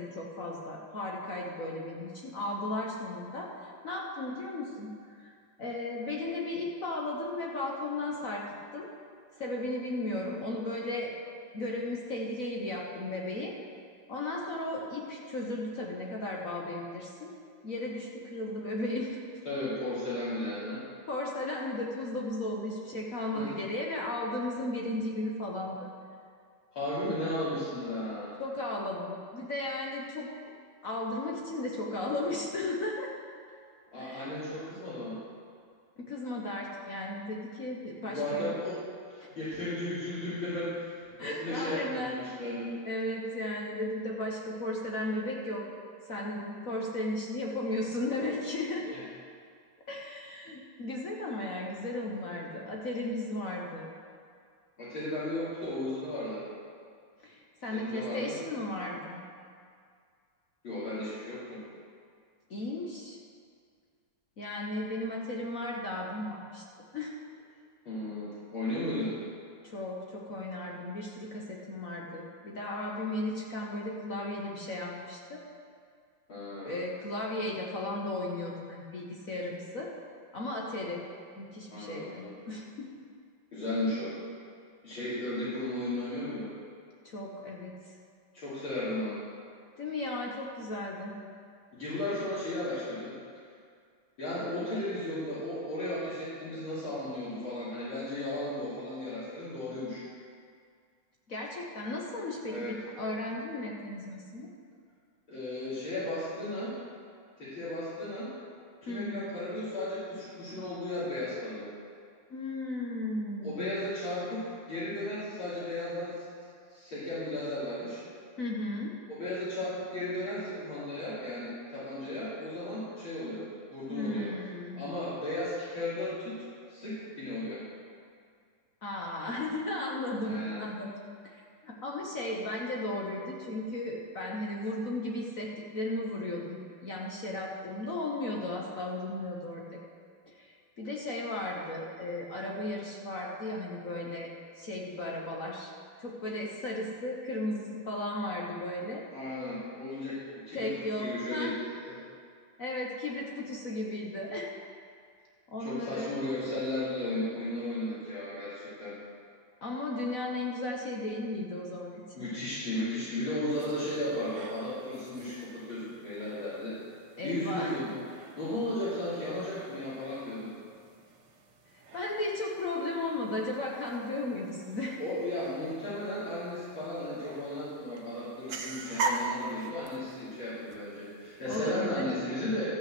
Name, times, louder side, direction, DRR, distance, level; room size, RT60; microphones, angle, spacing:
voice 1, 0.0-5.3 5.6-8.4 8.7-8.9 9.4-11.2 11.5-13.5 14.1-17.3 17.6-19.2 21.1-25.9 28.4-30.3 30.8-33.1 34.0-34.3 36.0-38.5 39.2-39.3 41.2-42.2 42.8-45.6 46.1-48.9 49.9-53.9 57.2-59.2 62.5-63.2 64.4-66.6 66.9-67.1 69.6-75.4 76.6-79.9 80.3-81.0 81.4-83.0 87.0-87.7 89.8-91.2 101.3-104.5 108.9-109.3 112.3-113.8 118.4-118.9 123.9-124.8 128.8-139.8 140.3-144.3 144.6-145.7 146.0-149.0 150.5-151.6 152.6-154.5 155.5-156.2 159.6-162.3 167.2-167.8 171.7-175.0 181.5-182.1, left 2 dB, 50° left, -1 dB, 1.2 m, -35 dB
voice 2, 19.5-20.8 23.3-23.5 26.7-28.3 33.9-35.2 38.1-38.8 39.1-42.7 48.9-49.0 54.8-56.4 57.7-58.4 60.6-61.6 67.9-69.1 76.3-76.8 81.7-82.3 83.5-84.2 84.8-86.5 88.3-89.2 91.7-93.2 94.2-100.0 102.5-102.8 105.3-106.8 107.4-108.3 108.8-111.7 113.4-116.2 116.7-118.0 119.1-124.3 124.8-126.4 126.7-127.6 130.2-130.6 149.1-152.0 155.6-159.0 162.2-166.8 167.2-167.9 168.4-170.5 175.0-182.7, left 1 dB, 70° left, -13 dB, 3.8 m, -35 dB
sound 1, 163.5-181.6, right 3 dB, 80° right, 0.6 m, -43 dB
13.0 x 5.5 x 7.7 m, 2.2 s
omnidirectional pair, 2.4 m